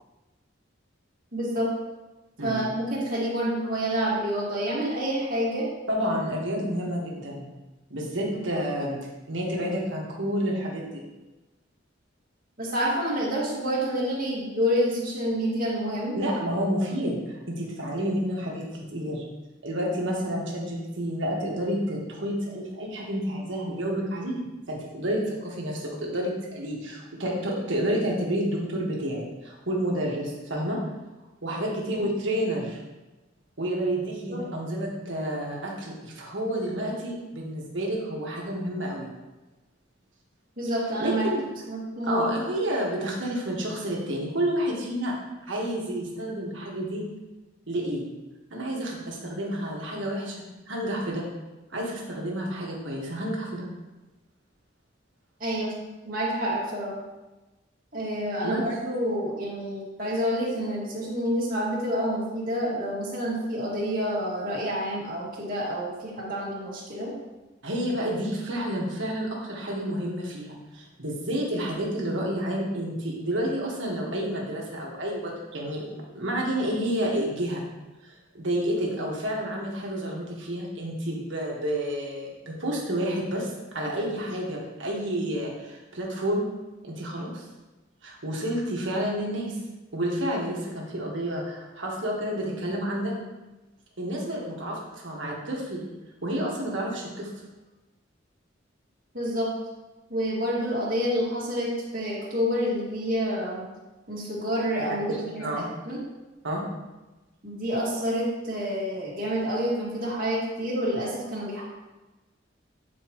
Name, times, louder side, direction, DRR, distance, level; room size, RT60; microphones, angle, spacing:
voice 1, 1.3-1.7 2.4-5.7 12.6-16.2 34.3-34.4 40.6-41.3 41.7-42.3 55.4-55.7 56.0-57.0 57.9-67.1 99.1-99.5 100.1-103.7 104.1-105.4 105.9-106.0 107.4-111.6, equal, 50° right, -6 dB, 2.1 m, -28 dB
voice 2, 5.9-7.5 7.9-9.0 9.3-11.0 16.1-19.3 19.6-30.8 31.4-32.8 33.6-39.1 41.0-41.4 42.0-45.1 45.5-47.0 47.7-48.0 48.5-51.2 51.7-53.7 58.4-58.6 67.6-77.6 78.0-86.5 86.8-87.4 88.0-89.6 89.9-93.1 94.0-95.8 96.2-97.3 105.4-105.7 106.4-106.6, equal, 75° right, -2 dB, 1.5 m, -30 dB
8.2 x 4.5 x 3.0 m, 1.1 s
head